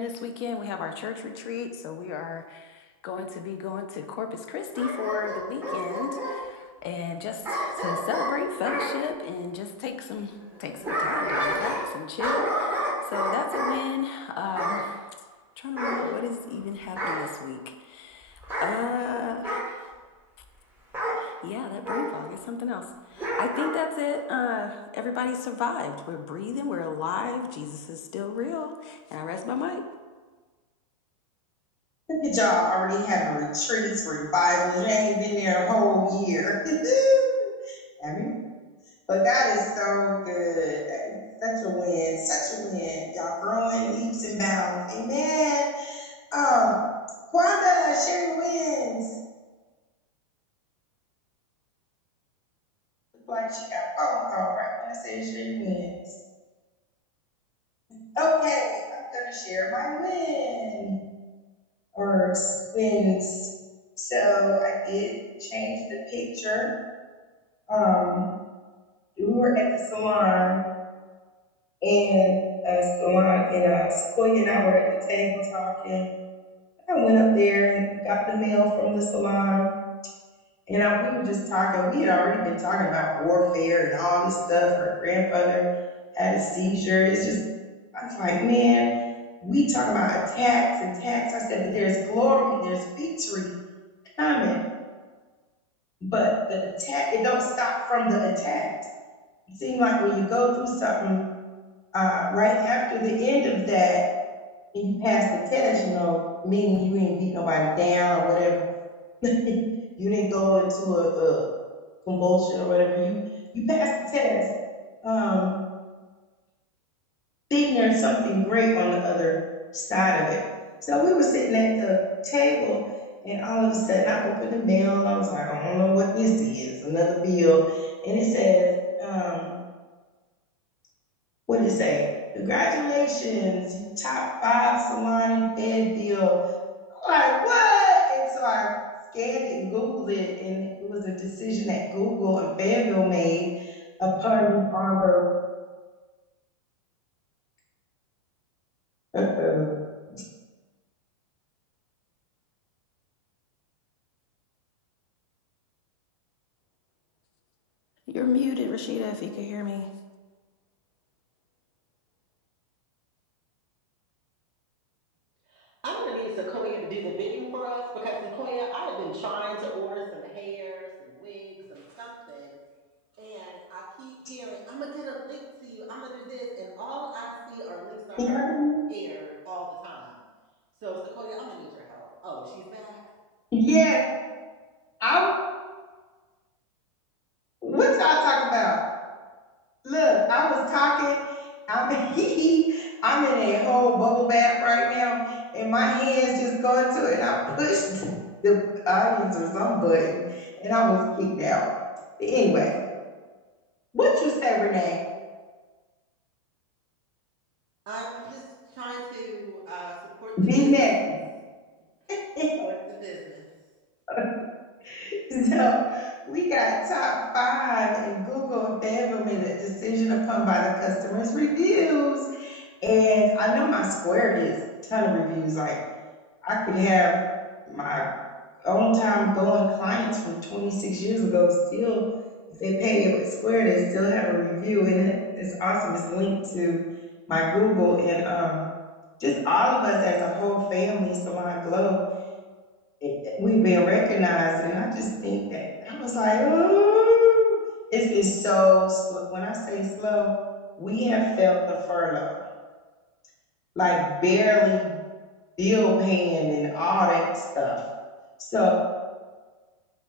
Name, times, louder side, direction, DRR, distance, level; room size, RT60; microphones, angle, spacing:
voice 1, 0.0-10.3 10.6-14.9 15.6-19.6 21.2-22.8 23.1-29.8 158.1-159.9, left 7 dB, 50° left, 7 dB, 0.4 m, -32 dB
Bark / Growling, 4.7-6.4 7.4-8.9 10.5-11.9 12.2-13.8 14.5-14.9 15.8-16.6 17.0-17.3 18.4-18.7 19.4-19.7 20.9-21.2 21.8-22.1 23.2-23.7 24.1-24.2, equal, 10° right, 1.0 m, -29 dB
voice 2, 32.1-38.3 39.1-46.8 47.3-49.0 53.3-55.9 57.9-61.0 61.9-63.5 64.0-65.1 65.4-65.8 66.1-66.7 67.7-68.3 69.2-70.6 71.8-72.4 72.6-74.8 75.1-76.1 76.9-79.7 80.7-85.6 86.1-87.4 87.9-88.9 89.4-93.5 94.2-94.6 96.0-98.7 99.6-101.3 101.9-104.0 104.7-108.6 109.2-109.6 110.0-111.4 112.1-113.2 113.5-114.5 115.0-115.6 117.5-119.4 119.7-120.4 120.9-122.8 123.2-128.7 129.0-129.5 131.5-132.1 132.3-136.4 136.9-138.7 139.1-145.3 149.1-149.7 150.1-150.2 178.3-178.8 183.5-184.0 185.0-185.3 187.6-188.8 189.8-198.2 198.4-201.6 202.2-202.8 203.9-205.0 210.4-210.9 212.1-212.6 214.1-214.3 214.8-224.5 224.9-225.7 226.4-227.2 227.7-228.1 228.6-232.0 232.5-236.8 237.3-238.7 239.2-242.0 243.0-247.6 247.9-250.3 250.8-252.4 253.8-255.0 255.6-257.8 258.4-258.7, left 1 dB, 20° left, -3 dB, 1.1 m, -23 dB
voice 3, 165.5-172.6 173.2-178.4 178.9-180.2 180.8-183.0 183.6-183.8 207.9-211.0 212.6-213.5, right 2 dB, 40° right, -5 dB, 0.9 m, -36 dB
3.0 x 3.0 x 4.5 m, 1.4 s
hypercardioid pair, 130°, 17 cm